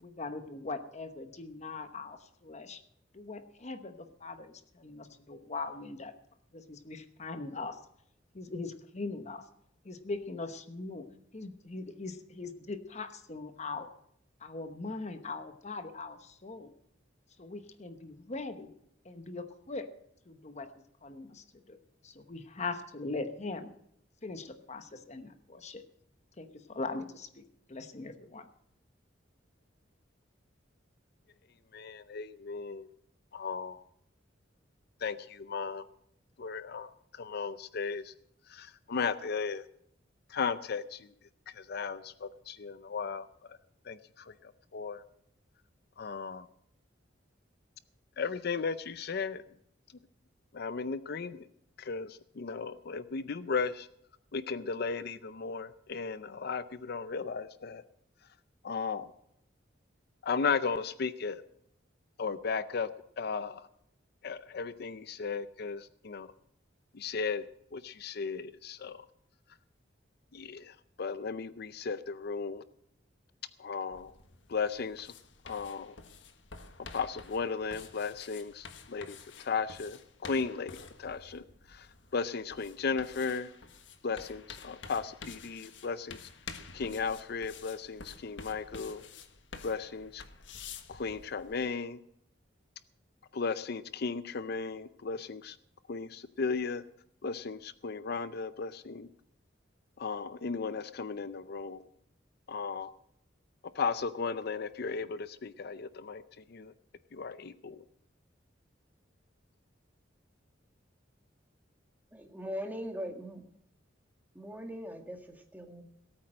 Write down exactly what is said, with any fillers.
We got to do whatever, deny our flesh, do whatever the Father is telling us to do while we're in that process. He's refining us. He's, he's cleaning us. He's making us new. He's, he's, he's detoxing our, our mind, our body, our soul, so we can be ready and be equipped to do what he's calling us to do. So we have to let him finish the process and not rush it. Thank you for allowing me to speak. Blessing everyone. Amen, amen. Um, thank you, Mom, for uh, coming on stage. I'm going to have to uh, contact you because I haven't spoken to you in a while. But thank you for your pour. Um, everything that you said, I'm in agreement. Because, you know, if we do rush, we can delay it even more. And a lot of people don't realize that. Um, I'm not going to speak it or back up uh, everything you said because, you know, you said what you said. So, yeah. But let me reset the room. Um, blessings, um, Apostle Gwendolyn. Blessings, Lady Patasha, Queen Lady Patasha. Blessings, Queen Jennifer. Blessings, Apostle P D. Blessings, King Alfred. Blessings, King Michael. Blessings, Queen Charmaine. Blessings, King Tremaine. Blessings, Queen Sophia. Blessings, Queen Rhonda. Blessing um, anyone that's coming in the room. Um, Apostle Gwendolyn, if you're able to speak, I yield the mic to you if you are able. Great morning, great morning. I guess it's still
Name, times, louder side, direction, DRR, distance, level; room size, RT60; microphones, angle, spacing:
voice 1, 0.0-2.8 3.1-6.1 6.5-7.8 8.3-9.4 9.8-11.0 11.3-13.9 14.4-16.7 17.4-18.7 19.0-19.9 20.3-20.7 21.0-21.8 22.0-23.7 24.2-25.8 26.4-27.4 27.7-28.5, left 3 dB, 35° left, 8 dB, 1.0 m, -41 dB
voice 2, 31.7-32.9 33.3-33.8 35.0-35.9 36.4-38.1 38.5-39.7 40.3-41.1 41.5-43.6 43.8-45.0 46.0-46.5 48.2-49.4 50.5-51.5 51.8-53.9 54.3-57.8 58.6-59.1 60.2-61.4 62.2-62.9 63.2-63.7 64.2-66.3 66.9-67.5 67.7-69.1 70.3-72.6 73.6-74.1 74.5-75.1 75.4-75.9 76.9-83.5 84.0-86.3 86.7-89.0 89.6-90.2 90.9-92.0 93.3-95.6 95.9-96.8 97.2-99.1 100.0-101.8 102.5-102.9 103.7-106.7 107.1-107.8, left 5 dB, 55° left, 14 dB, 0.5 m, -35 dB
sound 1, 73.9-91.6, left 5 dB, 70° left, 1.5 m, -50 dB
voice 3, 112.1-113.4 114.3-115.8, equal, 10° right, 4 dB, 1.9 m, -40 dB
18.0 x 8.8 x 6.3 m, 0.74 s
head